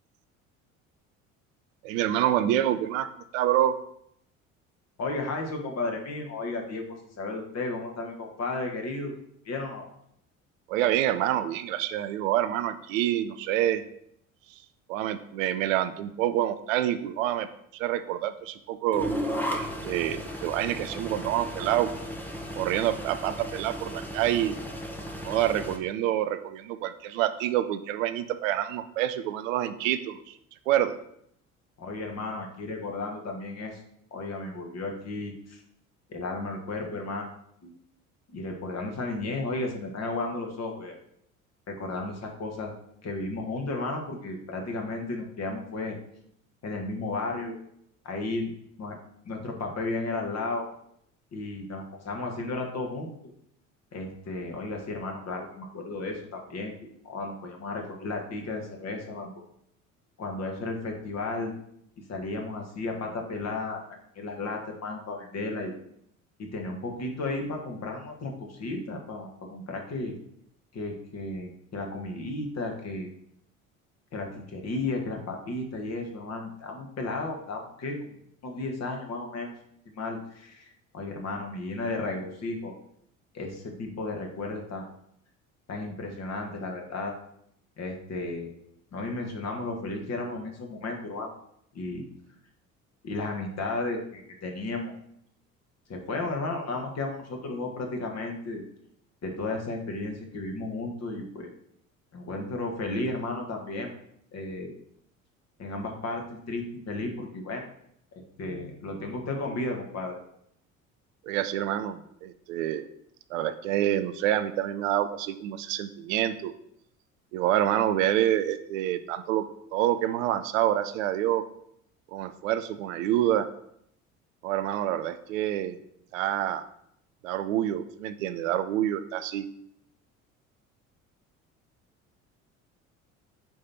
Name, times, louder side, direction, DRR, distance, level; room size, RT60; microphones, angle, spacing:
voice 1, 1.8-3.1 3.3-3.7 10.7-13.8 14.9-17.5 17.7-19.1 19.5-21.9 22.6-24.6 25.2-30.3 30.7-31.0 111.2-112.9 113.3-116.5 117.3-119.5 119.7-121.4 122.1-123.5 124.4-125.8 126.1-126.6 127.2-129.5, right 12 dB, 70° right, 10 dB, 0.6 m, -27 dB
voice 2, 5.0-6.9 7.2-9.2 9.4-9.9 31.8-33.8 34.1-35.6 36.1-37.4 37.6-37.7 38.3-41.0 41.7-42.7 43.0-46.0 46.6-47.6 48.0-48.5 48.8-49.0 49.2-50.7 51.3-53.1 53.9-56.7 57.0-59.4 60.2-61.5 62.1-63.8 64.1-65.7 66.4-70.2 70.7-73.1 74.1-78.2 78.4-79.5 79.8-82.7 83.3-84.9 85.7-87.1 87.8-88.5 88.9-91.3 91.7-92.1 93.0-94.9 95.9-98.6 99.2-101.5 102.1-103.9 104.3-104.7 105.6-107.7 108.4-110.2, left 2 dB, 40° left, 2 dB, 1.6 m, -34 dB
sound 1, 18.9-25.8, equal, 5° left, 1.0 m, -35 dB
8.7 x 3.3 x 4.2 m, 0.71 s
figure-of-eight pair, 60°, 41 cm